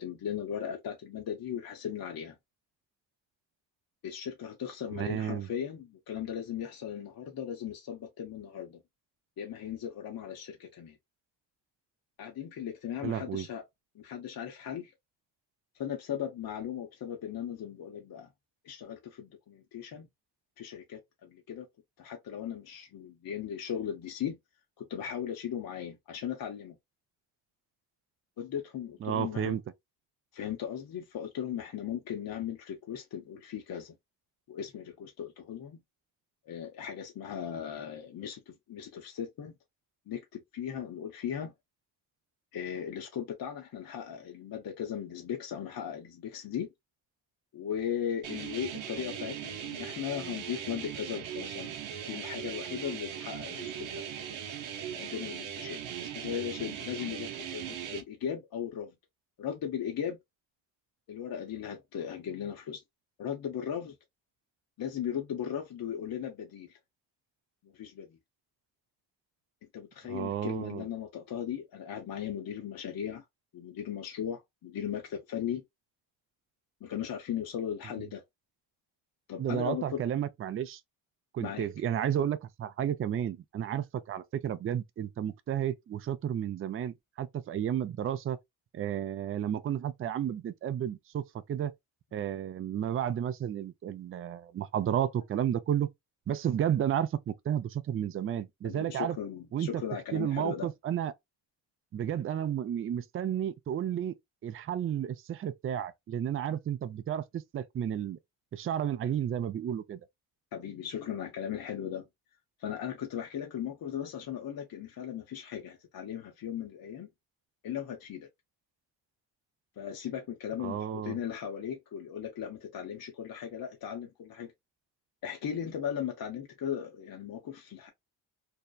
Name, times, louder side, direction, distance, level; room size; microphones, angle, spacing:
voice 1, 0.0-2.4 4.0-8.8 9.4-11.0 12.2-13.6 13.9-14.9 15.8-18.3 18.6-20.1 20.6-21.7 22.0-24.4 24.8-26.8 28.4-29.6 30.3-33.9 34.5-35.8 36.5-39.5 40.1-41.5 42.5-46.7 47.5-51.7 52.1-54.0 54.8-58.9 59.4-60.2 61.1-62.8 63.2-63.9 64.8-66.8 67.6-68.2 69.7-73.3 73.5-75.6 76.8-78.2 79.3-80.0 81.4-81.7 98.6-100.7 110.5-112.1 112.6-117.1 117.6-118.3 119.8-124.5 125.2-127.9, left 9 dB, 50° left, 0.7 m, -37 dB
voice 2, 4.9-5.5 13.0-13.5 29.0-29.6 70.1-70.9 78.0-78.1 79.4-80.8 81.3-88.4 88.7-91.7 92.1-95.9 96.3-99.2 99.5-99.8 100.1-101.1 101.9-104.1 104.4-108.2 108.5-110.0 120.6-121.2, right 9 dB, 30° right, 0.4 m, -32 dB
sound 1, 48.2-58.0, right 9 dB, 85° right, 0.7 m, -39 dB
2.7 x 2.1 x 2.2 m
supercardioid pair, 60°, 47 cm